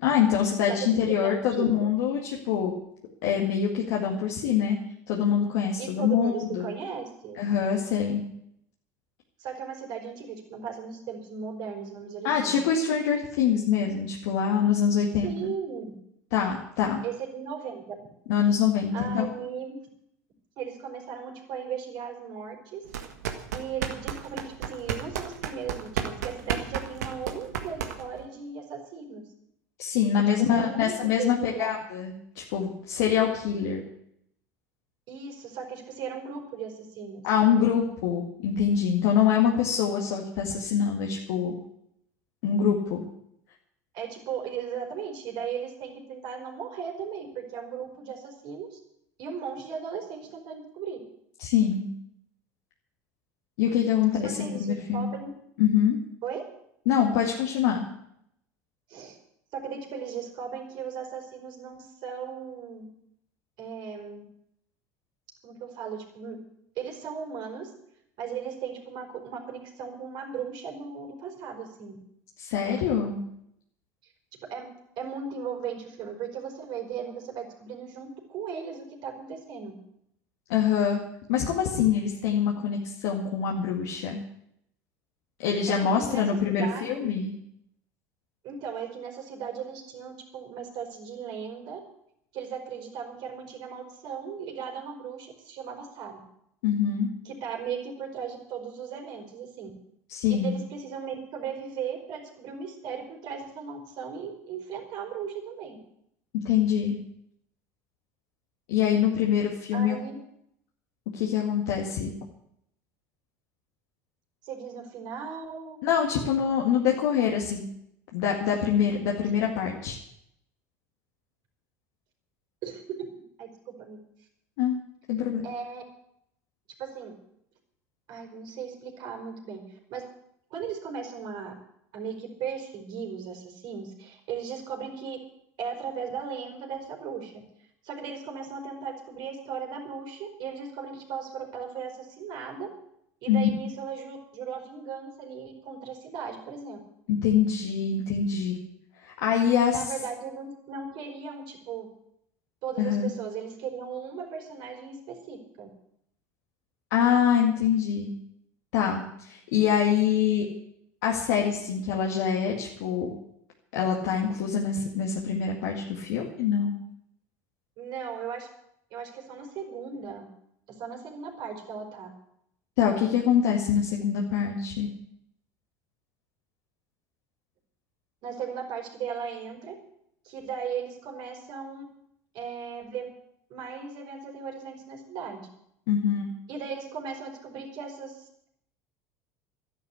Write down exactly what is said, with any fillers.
Ah, então cidade Cada de dia interior, todo tinha. mundo, tipo, é meio que cada um por si, né? Todo mundo conhece E todo todo mundo se mundo. conhece. Aham, sei. Só que é uma cidade antiga, tipo, não passa nos tempos modernos, vamos dizer Ah, assim. tipo Stranger Things mesmo, tipo lá nos anos oitenta. Sim, Tá, tá. esse é de noventa. Nos anos noventa. Então, Aí eles começaram, tipo, a investigar as mortes e eles descobriram, tipo assim, não são as primeiras vítimas, que a cidade já tem uma longa história de assassinos. sim, na E, tipo, mesma, nessa muitos mesma desses. pegada, tipo, serial killer. Isso, só que, tipo assim, era um grupo de assassinos. Ah, um grupo, entendi. Então não é uma pessoa só que tá assassinando, é tipo um grupo. É tipo, exatamente. E daí eles têm que tentar não morrer também, porque é um grupo de assassinos e um monte de adolescentes tentando descobrir. Sim. E o que que Só que acontece daí no eles primeiro filme? descobrem. Uhum. Oi? Não, pode continuar. Só que daí, tipo, eles descobrem que os assassinos não são. é, Como que eu falo? Tipo, eles são humanos, mas eles têm, tipo, uma, co- uma conexão com uma bruxa no, no passado, assim. Sério? Tipo, é, é muito envolvente o filme, porque você vai vendo, você vai descobrindo junto com eles o que tá acontecendo. Aham. Mas como assim eles têm uma conexão com a bruxa? Ele já É que mostra no nessa primeiro cidade. filme? Então, é que nessa cidade eles tinham, tipo, uma espécie de lenda que eles acreditavam que era uma antiga maldição ligada a uma bruxa que se chamava Sara, Uhum. que tá meio que por trás de todos os eventos, assim. E daí Sim. eles precisam meio que sobreviver pra descobrir o mistério por trás dessa maldição e enfrentar a bruxa também. Entendi. E aí no primeiro filme, o Aí, o que que acontece? você diz no final. Não, tipo no, no decorrer, assim, da, da primeira, da primeira parte. Ai, desculpa-me. Não, sem problema. É, tipo assim, ai, não sei explicar muito bem. Mas quando eles começam a, a meio que perseguir os assassinos, eles descobrem que é através da lenda dessa bruxa. Só que daí eles começam a tentar descobrir a história da bruxa e eles descobrem que tipo, elas foram- ela foi assassinada e daí Uhum. nisso ela ju- jurou a vingança ali contra a cidade, por exemplo. Entendi, entendi. Aí E na as. verdade eles não queriam, tipo, todas as Aham. pessoas, eles queriam uma personagem específica. Ah, entendi. Tá. E aí a série, sim, que ela já é, tipo, ela tá inclusa nessa, nessa primeira parte do filme? Não. Não, eu acho, eu acho que é só na segunda. É só na segunda parte que ela tá. Tá, o que que acontece na segunda parte? Na segunda parte que daí ela entra, que daí eles começam é, ver mais eventos aterrorizantes na cidade. Uhum. E daí eles começam a descobrir que essas,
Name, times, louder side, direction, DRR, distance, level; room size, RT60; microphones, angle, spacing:
voice 1, 0.0-2.7 3.2-4.8 5.1-6.7 7.4-8.2 12.2-15.3 16.3-17.0 18.3-19.3 29.8-33.8 37.2-41.5 42.4-43.0 51.4-51.9 53.6-55.1 55.6-56.0 56.9-57.8 72.4-73.2 80.5-81.0 81.3-84.2 85.4-87.4 96.6-97.1 100.1-100.6 106.4-107.0 108.7-110.0 111.1-112.1 115.8-117.6 118.1-120.0 124.6-124.7 125.1-125.5 143.3-143.5 147.1-148.6 149.0-149.8 152.8-153.1 156.9-158.1 158.7-160.5 161.0-163.1 163.7-166.7 172.8-174.9 185.9-186.3, left 8 dB, 75° left, -1 dB, 2.1 m, -25 dB
voice 2, 1.2-1.9 5.8-7.4 9.4-12.6 15.2-15.9 17.0-18.0 18.9-19.8 20.6-22.9 23.5-29.2 30.4-31.7 35.1-37.3 43.9-48.8 49.2-51.0 54.2-55.3 56.2-56.4 58.9-59.2 59.5-62.9 63.6-64.2 65.4-66.4 66.7-67.7 68.2-72.0 74.4-74.7 75.0-79.8 85.8-87.2 88.4-91.8 92.3-96.2 97.2-99.7 100.3-105.8 109.7-110.2 114.4-115.8 122.6-123.1 123.4-124.0 125.4-125.8 126.8-127.1 128.1-129.6 129.9-130.0 130.5-131.5 131.9-135.2 135.6-137.4 137.8-142.7 143.2-146.8 149.6-151.9 152.6-155.7 167.8-168.5 168.9-170.3 170.7-172.1 178.2-179.7 180.2-181.9 182.3-183.1 183.5-185.5 186.5-188.5, right 7 dB, 60° right, 3 dB, 4.7 m, -37 dB
sound 1, 22.9-28.2, right 8 dB, 85° right, 1.6 m, -33 dB
13.0 x 11.0 x 8.4 m, 0.74 s
hypercardioid pair, 75°, 9 cm